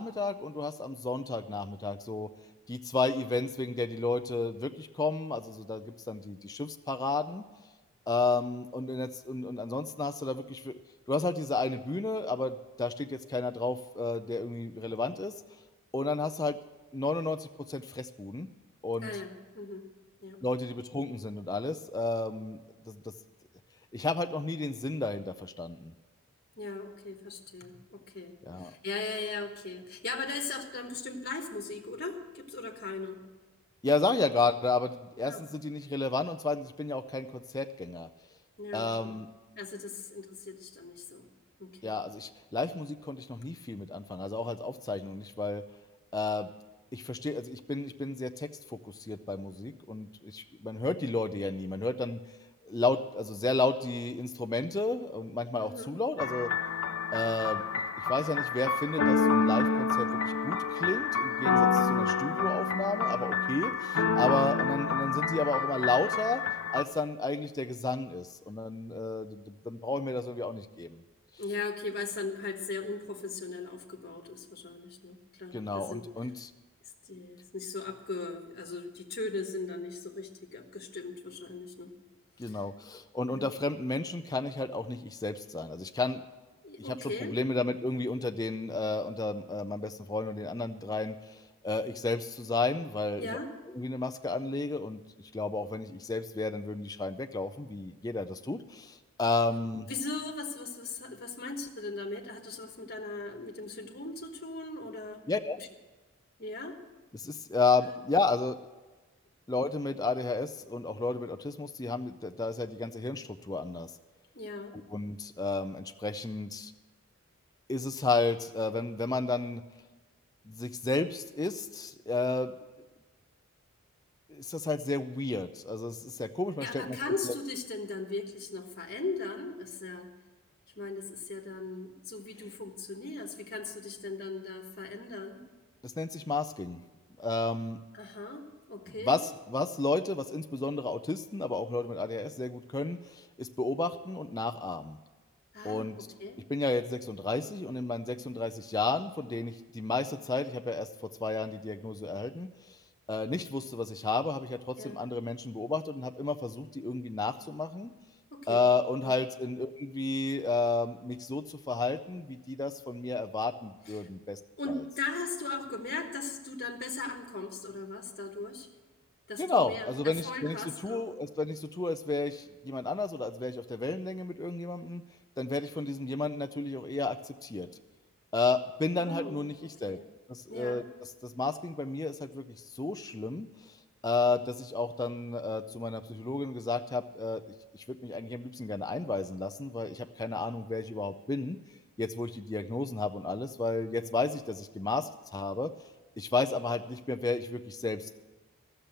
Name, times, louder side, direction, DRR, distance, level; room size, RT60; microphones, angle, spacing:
voice 1, 0.0-2.3 2.7-7.4 8.1-10.8 11.1-15.3 15.9-16.6 16.9-18.5 18.8-19.1 20.4-22.6 22.9-23.0 23.9-25.9 28.5-28.7 33.8-38.1 38.7-39.3 41.8-45.6 46.1-46.5 46.9-52.2 52.6-56.5 57.1-66.4 66.7-71.0 75.5-76.5 82.4-86.2 86.8-91.4 91.6-93.3 93.7-95.0 95.3-99.9 105.3-105.6 107.1-108.6 109.5-113.9 114.7-116.7 117.7-119.6 120.5-122.5 124.3-127.0 127.2-127.3 135.8-136.8 137.2-137.8 138.9-145.0 145.6-146.0 146.5-150.9 151.2-152.5 153.1-157.9 158.5-164.4 169.4-175.0 175.4-177.7 178.3-180.0 180.3-180.8 181.2-183.5 184.0-187.4 187.7-191.6 192.0-195.7 196.2-198.2, left 3 dB, 15° left, 6 dB, 0.4 m, -32 dB
voice 2, 19.0-19.9 20.2-20.4 26.6-33.3 35.2-35.4 38.6-39.1 39.5-41.3 41.6-41.9 55.6-55.9 71.4-76.1 77.1-82.0 82.4-82.6 83.3-83.6 86.6-87.3 93.2-93.5 99.9-105.3 105.6-105.7 106.4-106.8 107.8-108.0 114.3-114.8 126.6-130.1 130.7-135.4 137.9-139.2 145.5-146.4 154.8-155.1 158.3-158.6 159.0-159.1 163.9-164.1 164.6-168.7 169.3-171.1 178.9-180.0 180.5-180.9, left 3 dB, 45° left, 3 dB, 1.3 m, -39 dB
sound 1, 56.2-66.8, left 6 dB, 85° left, 0.6 m, -28 dB
13.5 x 6.9 x 8.9 m, 1.2 s
head